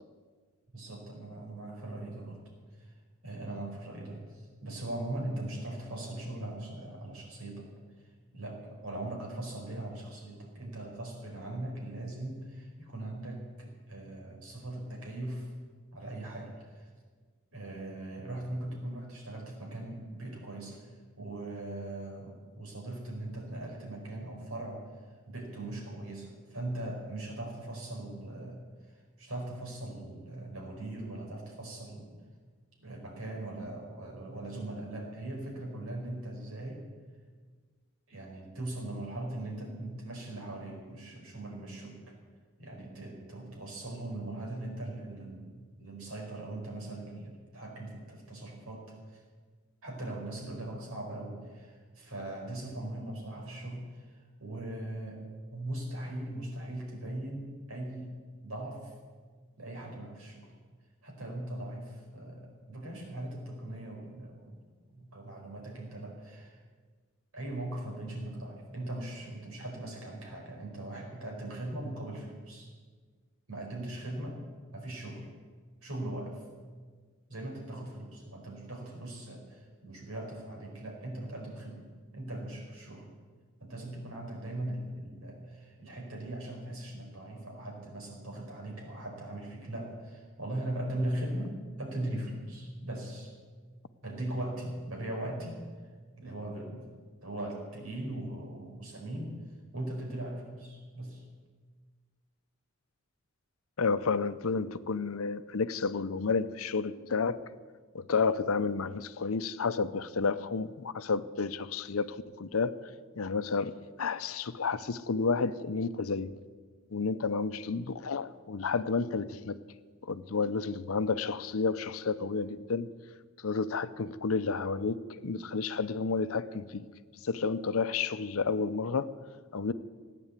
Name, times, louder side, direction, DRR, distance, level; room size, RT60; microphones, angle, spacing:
voice 1, 0.7-2.4 2.7-2.9 3.2-7.7 8.0-15.5 15.9-16.9 17.5-32.1 32.8-36.9 38.1-42.1 42.6-49.2 49.8-55.2 55.5-58.9 59.6-60.5 61.0-64.6 64.9-66.6 67.3-72.7 73.5-74.4 74.7-75.3 75.8-76.4 77.3-81.9 82.1-83.1 83.6-93.3 94.0-95.6 96.2-96.9 97.2-99.4 99.7-101.2, right 1 dB, 85° right, 0 dB, 4.7 m, -40 dB
voice 2, 103.8-107.4 107.9-112.8 113.2-116.3 116.9-119.6 120.0-122.9 123.4-126.9 127.2-129.1 129.5-129.7, left 4 dB, 85° left, 14 dB, 0.6 m, -31 dB
16.0 x 9.5 x 8.3 m, 1.5 s
head